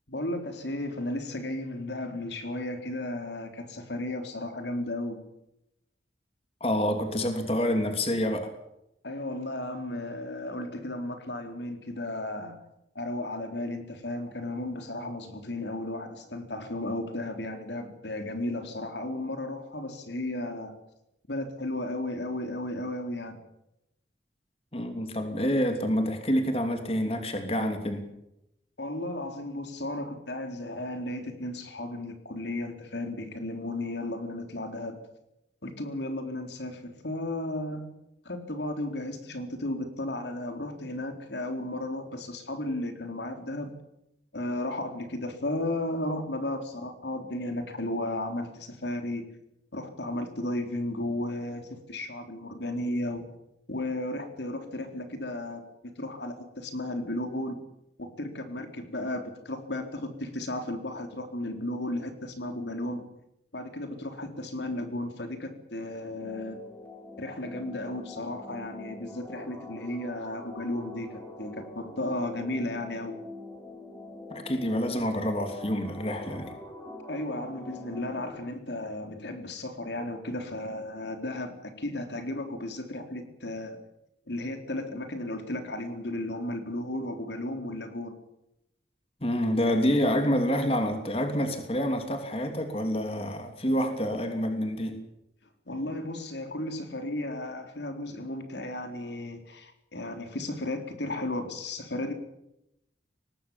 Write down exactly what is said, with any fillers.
بقول لك يا سيف، انا لسه جاي من دهب من شويه كده. كانت سفريه بصراحه جامده قوي. اه، كنت سافر تغير النفسية بقى. ايوه والله يا عم، قلت كده اما اطلع يومين كده اروق على بالي. انت فاهم، كانوا يومين بصراحه مظبوطين قوي. الواحد استمتع فيهم قوي بدهب. يعني دهب جميله بصراحه، اول مره اروحها، بس هي بلد حلوه قوي قوي قوي قوي قوي يعني. مم، طب ايه طب ما تحكي لي كده عملت ايه هناك، شجعني كده. والله العظيم بص، وانا كنت قاعد زهقان لقيت اتنين صحابي من الكليه، انت فاهم، بيكلموني يلا بينا نطلع دهب. قلت لهم يلا بينا نسافر. ف خدت بعضي وجهزت شنطتي وبالطلع على دهب. رحت هناك أول مرة أروح، بس أصحابي اللي كانوا معايا في دهب آه، راحوا قبل كده. فرحنا بقى بصراحة، الدنيا هناك حلوة. عملت سفاري، رحت عملت دايفنج وشفت الشعاب المرجانية و... ورحت رحت رحلة كده بتروح على حتة اسمها البلو هول. وبتركب مركب بقى، بتروح بقى بتاخد تلت ساعة في البحر، تروح من البلو هول لحتة اسمها أبو جالوم. بعد كده بتروح حتة اسمها اللاجون. فدي كانت آه، رحلة جامدة أوي بصراحة يعني، بالذات رحلة اللي هي أبو جالوم دي كانت كانت منطقة جميلة يعني أوي. اكيد يبقى لازم اجربها في يوم من الرحلة دي. ايوه يا عم، باذن الله. انا عارف ان انت بتحب السفر يعني وكده، فدهب اكيد هتعجبك، وبالذات رحله آه، اللي هي الثلاث اماكن اللي قلت لك عليهم دول، اللي هم البلو هول وابو جالوم واللاجون. مم، ده دي اجمل رحلة عملت، اجمل سفرية عملتها في حياتك ولا في واحدة اجمل من دي؟ والله بص، هي كل سفريه فيها جزء ممتع يعني. يعني في سفريات كتير حلوه، بس السفريه دي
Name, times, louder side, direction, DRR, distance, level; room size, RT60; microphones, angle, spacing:
voice 1, 0.1-5.2 9.0-12.6 13.0-20.7 21.3-23.4 28.8-35.0 35.6-37.9 38.2-43.8 44.3-49.2 49.7-53.3 53.7-55.6 56.0-57.6 58.0-63.0 63.5-66.6 67.2-71.1 71.4-73.2 77.1-83.8 84.3-88.1 95.7-102.1, left 1 dB, 75° left, 6 dB, 4.0 m, -34 dB
voice 2, 6.6-8.5 24.7-28.1 74.3-76.5 89.2-95.0, equal, 35° left, 6 dB, 3.0 m, -27 dB
sound 1, 66.2-78.4, left 2 dB, 10° left, 5.5 m, -44 dB
24.0 x 19.0 x 7.3 m, 0.84 s
head